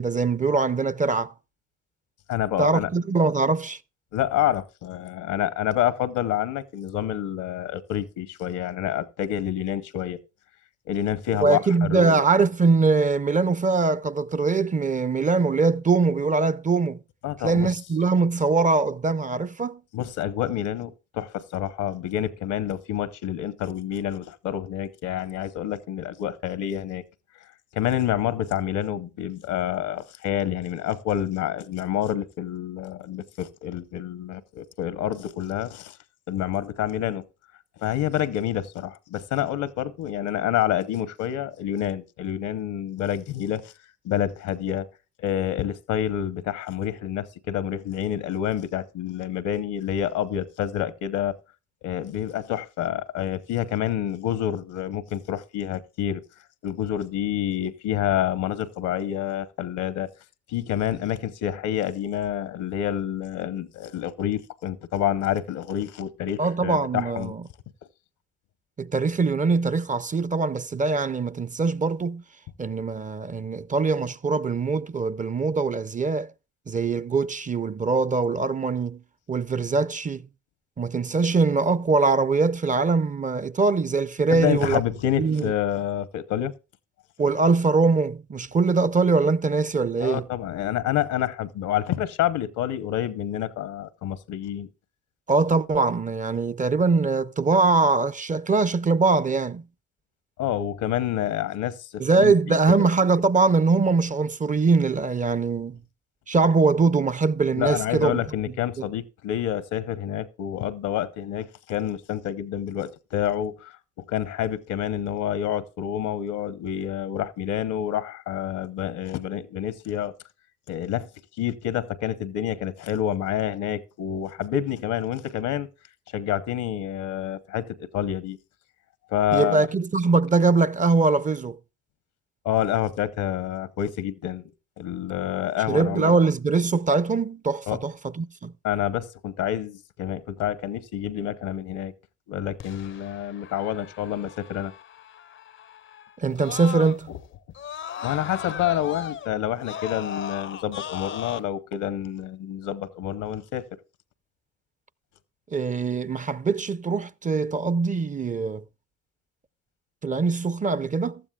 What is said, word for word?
ده زي ما بيقولوا عندنا ترعة. انا بقى تعرف انا كده ولا ما تعرفش؟ لا اعرف. آه، انا انا بقى افضل عنك النظام الاغريقي شويه، يعني انا اتجه لليونان شويه. اليونان فيها واكيد بحر. عارف ان ميلانو فيها كاتدرائية م- ميلانو اللي هي الدومو، بيقول عليها الدومو. اه تلاقي طبعا. الناس بص كلها متصورة قدامها، عارفها. بص اجواء ميلانو تحفه الصراحه، بجانب كمان لو في ماتش للانتر والميلان وتحضره هناك، يعني عايز اقول لك ان الاجواء خياليه هناك. كمان المعمار بتاع ميلانو بيبقى خيال، يعني من اقوى المع- المعمار اللي في ال... اللي في, في, في, ال... في الارض كلها، المعمار بتاع ميلانو. فهي بلد جميله الصراحه. بس انا اقول لك برضو، يعني انا انا على قديمه شويه، اليونان اليونان بلد جميله، بلد هاديه. آه، الستايل بتاعها مريح للنفس كده، مريح للعين. الالوان بتاعت المباني اللي هي ابيض فازرق كده، آه، بيبقى تحفه. آه، فيها كمان جزر ممكن تروح فيها كتير. الجزر دي فيها مناظر طبيعيه خلابه. في كمان اماكن سياحيه قديمه اللي هي ال- ال- الاغريق. انت طبعا عارف الاغريق اه والتاريخ طبعا. بتاعهم. آه، التاريخ اليوناني تاريخ عصير طبعا، بس ده يعني ما تنساش برضو ان ما ان ايطاليا مشهورة بالمود بالموضة والازياء، زي الجوتشي والبرادا والارماني والفيرزاتشي. وما تنساش ان اقوى العربيات في العالم ايطالي، زي تصدق الفيراري انت حببتني في واللامبورجيني في ايطاليا. والالفا رومو. مش كل ده ايطالي ولا انت ناسي ولا اه ايه؟ طبعا. انا انا انا حب... وعلى فكره الشعب الايطالي قريب مننا ك... كمصريين. اه طبعا، يعني تقريبا طباع شكلها شكل بعض يعني. اه وكمان ناس زائد فريندلي اهم كده. حاجة طبعا ان هم مش عنصريين للآ- يعني شعب ودود ومحب لا انا للناس عايز كده اقول لك ان كام وبيحب- صديق ليا سافر هناك وقضى وقت هناك، كان مستمتع جدا بالوقت بتاعه. وكان حابب كمان ان هو يقعد في روما ويقعد وي- وراح ميلانو وراح آه، ب- آه، بن- فينيسيا. آه، لف كتير كده، فكانت الدنيا كانت حلوة معاه هناك وحببني كمان. وانت كمان شجعتني آه، في حتة ايطاليا دي. ف يبقى اكيد صاحبك ده جاب لك قهوة لافيزو. اه القهوة بتاعتها كويسة جدا. القهوة انا شربت عمري. القهوة الاسبريسو بتاعتهم؟ تحفة اه تحفة تحفة. انا بس كنت عايز كمان، كنت عايز كان نفسي يجيب لي مكنه من هناك، لكن آه، متعوضه ان شاء الله لما اسافر انا. انت مسافر انت؟ وعلى حسب بقى، لو انت لو احنا كده ن- نظبط امورنا، لو كده ن- نظبط امورنا ونسافر. إيه، ما حبيتش تروح ت- تقضي في العين السخنة قبل كده؟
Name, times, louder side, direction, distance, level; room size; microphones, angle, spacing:
voice 1, 0.0-1.3 2.6-3.8 11.4-17.0 17.4-19.8 66.4-67.4 68.8-72.2 72.6-76.3 76.7-79.0 79.3-80.3 80.8-84.8 85.2-85.5 87.2-90.2 95.3-99.6 102.0-105.8 106.3-108.2 108.8-108.9 129.3-131.6 135.7-138.5 146.2-147.1 155.5-158.6 160.0-161.2, right 4 dB, 25° right, 0.5 m, -22 dB
voice 2, 2.3-2.9 4.1-10.2 10.9-12.2 17.2-17.7 19.9-27.0 27.7-36.0 36.3-37.2 37.8-43.7 44.0-44.9 45.2-51.3 51.8-56.2 56.6-60.1 60.5-67.3 84.3-86.5 90.0-94.7 100.4-102.9 107.5-120.1 120.7-121.1 121.4-125.7 126.1-128.4 129.1-129.7 132.4-134.5 134.8-136.1 137.7-137.8 138.6-141.9 142.3-144.7 148.0-153.7, left 11 dB, 85° left, 0.8 m, -28 dB
Screaming, 142.6-147.2 147.5-151.4, left 9 dB, 45° left, 0.4 m, -37 dB
15.5 x 12.5 x 2.3 m
supercardioid pair, 55°, 29 cm